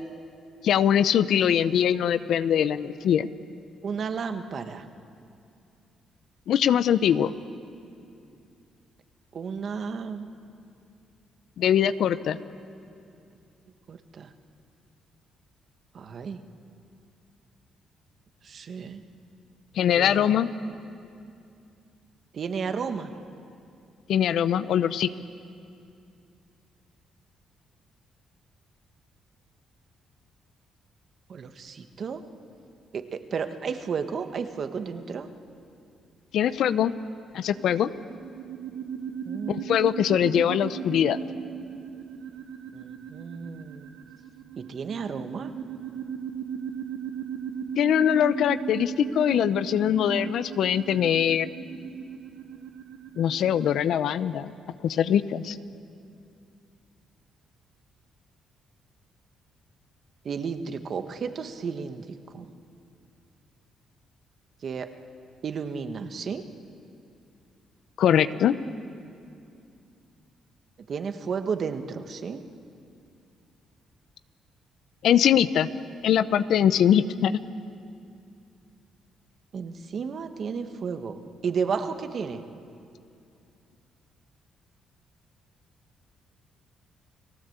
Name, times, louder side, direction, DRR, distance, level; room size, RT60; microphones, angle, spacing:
voice 1, 0.6-3.3 6.5-7.3 11.6-12.4 19.8-20.5 24.1-25.1 36.3-36.9 37.3-37.9 39.5-41.2 47.8-51.5 53.2-54.5 54.8-55.6 68.0-68.5 75.0-75.7 76.0-77.4, left 9 dB, 75° left, 14 dB, 0.8 m, -22 dB
voice 2, 3.8-4.8 9.3-10.3 13.9-14.3 15.9-16.4 18.4-19.0 19.9-20.4 22.3-23.1 31.3-32.2 32.9-35.3 39.2-39.7 42.7-43.9 44.6-45.5 60.2-62.5 64.6-64.9 65.4-66.4 70.9-72.4 79.5-82.4, right 6 dB, 55° right, 8 dB, 1.6 m, -33 dB
sound 1, 37.4-53.8, right 7 dB, 85° right, 1.7 m, -37 dB
30.0 x 17.5 x 8.1 m, 2.5 s
cardioid pair, 90°, 0 cm